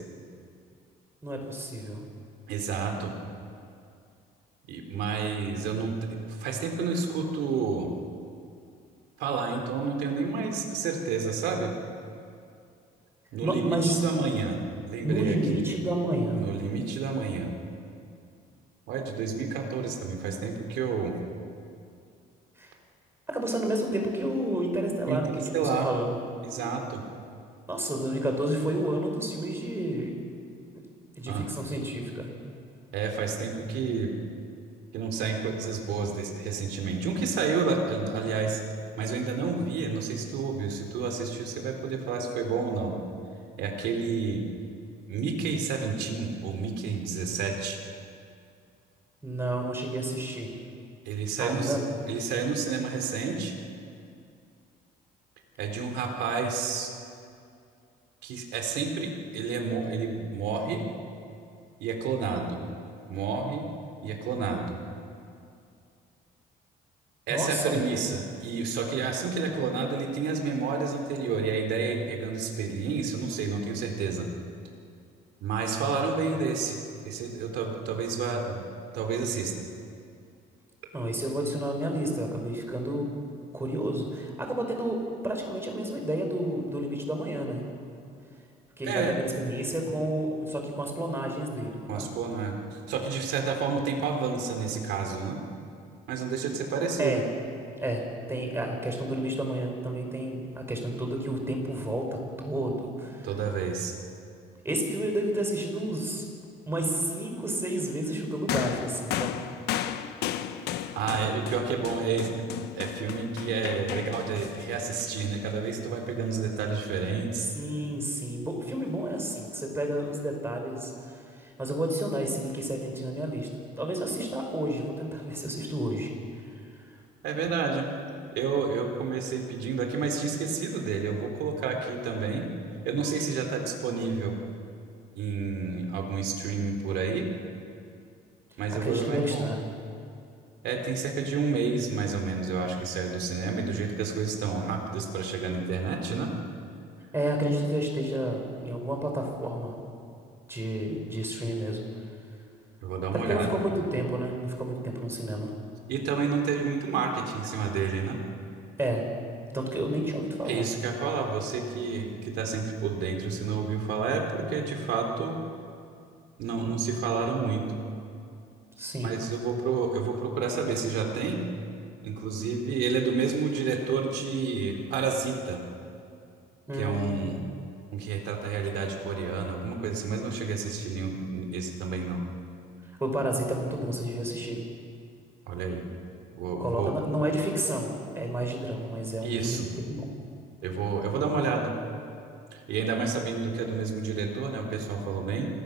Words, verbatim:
Não é possível. Exato. E mas eu não te faz tempo que eu não escuto falar, então eu não tenho nem mais certeza, sabe? No Ma limite da mas manhã, no lembrei limite da aqui. No manhã. limite da manhã. Olha, de dois mil e quatorze também, faz tempo que eu Acabou sendo ao mesmo tempo que o Interestelar que que você falou. Interestelar, exato. Nossa, dois mil e quatorze foi o ano dos filmes de de ficção Ah, científica. é, faz tempo que, que não saem coisas boas desse- recentemente. Um que saiu, a- aliás, mas eu ainda não vi, não sei se tu ouviu, se tu assistiu, você vai poder falar se foi bom ou não. É aquele Mickey dezessete, ou Mickey dezessete. Não, não cheguei a assistir. Ele saiu no, Ainda ci- ele saiu no cinema recente. É de um rapaz que é sempre, ele, é, mo- ele morre e é clonado. Morre e é clonado. Essa é a Nossa, premissa. E só que assim que ele é clonado, ele tem as memórias anteriores. E a ideia é ir pegando experiência, eu não sei, não tenho certeza. Mas falaram bem desse. Esse eu tal- talvez vá, talvez assista. não, esse eu vou adicionar na minha lista. Eu acabei ficando curioso. Acabou tendo praticamente a mesma ideia do, do Limite da Manhã, né? Porque ele vai pegando É, experiência com, só que com as clonagens dele. com as clonadas. Só que de certa forma o tempo avança nesse caso, né? Mas não deixa de ser parecido. É, é, tem a questão do Limite da Manhã também tem a questão toda que o tempo volta todo. Toda vez. Esse filme eu devo ter assistido uns, umas cinco, seis vezes chutando baixo, assim, sabe? Ah, é, o pior que é bom é, é filme que é legal de reassistir, né? Cada vez que tu vai pegando os detalhes diferentes. Sim, sim. Bom, filme bom é assim, você pega os detalhes. Mas eu vou adicionar esse Mickey dezessete na minha lista. Talvez eu assista hoje, vou tentar ver se eu assisto hoje. É verdade. Eu, eu comecei pedindo aqui, mas tinha esquecido dele. Eu vou colocar aqui também. Eu não sei se já está disponível em algum streaming por aí, mas eu vou Acredito que ver não está. como. É, tem cerca de um mês, mais ou menos, eu acho que saiu do cinema, e do jeito que as coisas estão rápidas para chegar na internet, né? É, acredito que eu esteja em alguma plataforma de, de streaming mesmo. Eu vou dar Até uma porque não ficou olhada. muito tempo, né? Não ficou muito tempo no cinema. E também não teve muito marketing em cima dele, né? É, tanto que eu nem tinha ouvido É falar. isso que eu ia falar. Você que, que tá sempre por dentro, se não ouviu falar, é porque de fato não, não se falaram muito. Mas eu Sim. vou, pro- eu vou procurar saber se já tem. Inclusive, ele é do mesmo diretor de Parasita, que é Hum, um, um que retrata a realidade coreana, alguma coisa assim, mas não cheguei a assistir nenhum, esse também não. o Parasita é muito bom, você devia assistir. Olha aí. Vou, Coloca na- não é de vou... ficção, é mais de drama, mas é um filme Isso. muito bom. Eu vou, eu vou dar uma olhada. E ainda mais sabendo que é do mesmo diretor, né? O pessoal falou bem.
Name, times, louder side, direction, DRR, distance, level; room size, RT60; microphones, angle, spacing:
voice 1, 1.2-2.0 13.4-14.0 15.0-16.5 22.6-22.7 23.3-26.2 26.5-26.6 27.7-30.2 30.8-30.9 31.2-32.3 49.2-50.5 51.4-51.8 67.3-67.8 80.9-83.2 83.5-87.6 88.8-92.1 97.0-97.2 97.8-102.1 102.4-103.3 104.6-106.2 106.7-109.3 117.5-123.5 123.8-126.1 126.5-126.6 138.8-139.6 147.1-149.7 150.5-151.8 153.1-155.5 158.8-159.1 159.5-160.7 168.8-169.1 176.7-177.1 183.0-184.6 186.6-190.1, right 1 dB, 15° right, 2 dB, 5.2 m, -30 dB
voice 2, 2.5-3.1 4.7-6.0 6.3-7.9 9.2-11.7 13.3-15.6 16.3-17.5 18.9-21.1 25.1-25.9 26.4-27.0 31.3-31.5 32.9-34.1 34.9-38.6 39.0-42.9 43.6-44.5 45.1-47.8 51.1-51.8 52.1-53.5 55.6-56.9 58.2-60.8 61.8-62.6 63.1-63.7 64.0-64.8 67.3-74.3 75.4-78.7 78.9-79.5 88.8-89.1 91.9-95.4 96.1-97.2 103.2-103.9 111.0-112.3 112.8-117.5 127.2-127.9 128.3-132.5 132.8-134.4 135.1-137.3 138.6-139.5 140.6-146.3 152.8-153.6 155.9-158.2 160.4-165.4 166.4-167.6 169.0-171.4 172.0-175.6 176.8-177.4 177.9-182.2 185.5-185.8 186.4-186.9 189.2-189.7 190.6-191.8 192.5-195.5, right 5 dB, 80° right, 3 dB, 3.6 m, -30 dB
sound 1, 108.5-116.0 117.0-117.1, left 11 dB, 75° left, 1.1 m, -34 dB
27.0 x 20.0 x 6.7 m, 2.4 s
cardioid pair, 110°, 17 cm